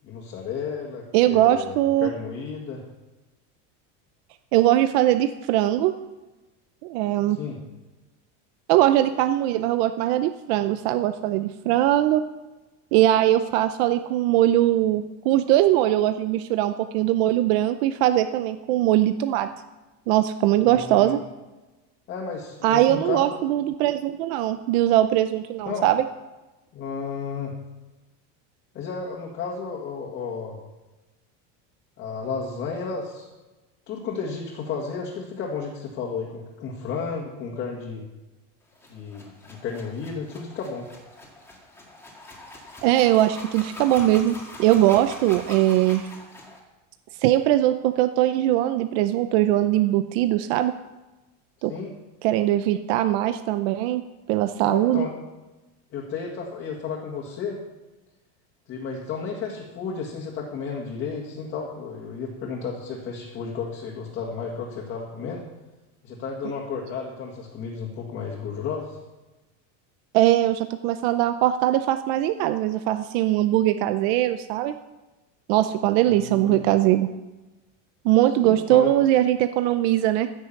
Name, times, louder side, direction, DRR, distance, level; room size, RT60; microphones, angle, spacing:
voice 1, 0.0-1.7 2.0-2.8 7.3-7.6 20.7-21.2 22.1-23.4 25.7-25.9 26.7-27.5 28.7-30.6 32.0-33.3 33.9-38.0 38.9-40.9 51.6-52.0 54.6-55.1 55.9-57.6 58.7-65.4 66.0-69.0 76.0-76.6 78.4-78.9, left 5 dB, 30° left, -2 dB, 1.8 m, -33 dB
voice 2, 1.1-2.1 4.5-5.9 6.8-7.4 8.7-12.2 12.9-19.5 20.1-21.2 22.6-26.0 42.8-46.0 47.2-50.7 51.6-51.7 52.2-54.0 54.3-55.0 70.1-74.8 75.5-77.1 78.0-80.3, right 13 dB, 55° right, 10 dB, 0.6 m, -21 dB
sound 1, 38.7-46.6, left 1 dB, 5° left, 1.8 m, -43 dB
15.0 x 6.3 x 7.2 m, 1.1 s
cardioid pair, 170°, 37 cm